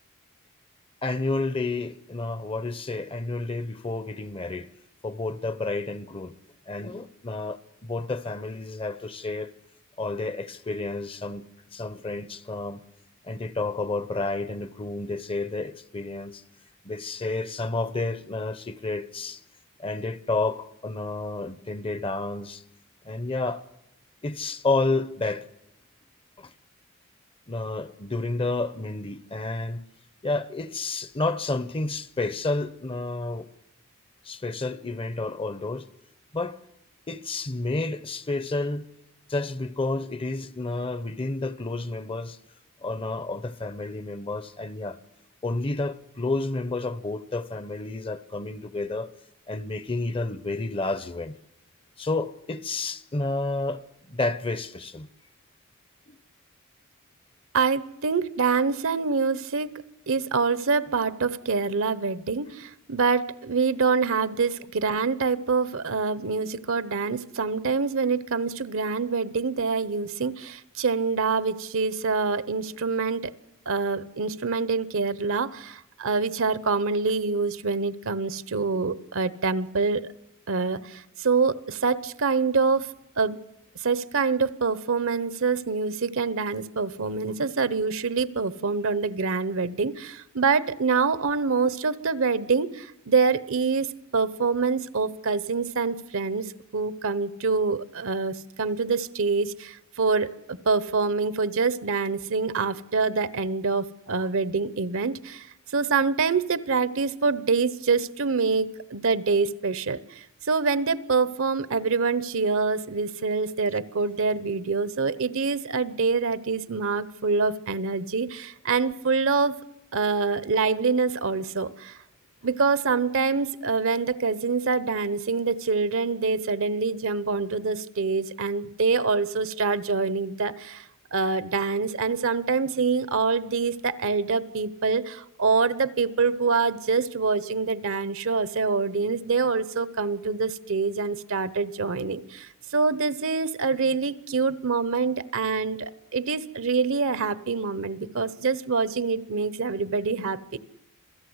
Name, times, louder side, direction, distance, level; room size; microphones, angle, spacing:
voice 1, 1.0-4.7 5.0-6.3 6.7-9.5 10.0-12.8 13.2-16.4 16.8-19.4 19.8-22.6 23.0-23.6 24.2-25.5 26.4-26.5 27.5-29.8 30.2-33.5 34.2-35.9 36.3-36.6 37.1-38.9 39.3-42.4 42.8-45.0 45.4-49.1 49.5-51.4 52.0-55.1 56.1-56.2, left 2 dB, 25° left, 0.8 m, -30 dB
voice 2, 57.5-59.7 60.1-73.3 73.7-80.1 80.5-82.9 83.2-83.4 83.8-119.6 119.9-122.0 122.4-130.8 131.1-150.6, right 4 dB, 65° right, 0.9 m, -25 dB
27.0 x 17.0 x 8.0 m
head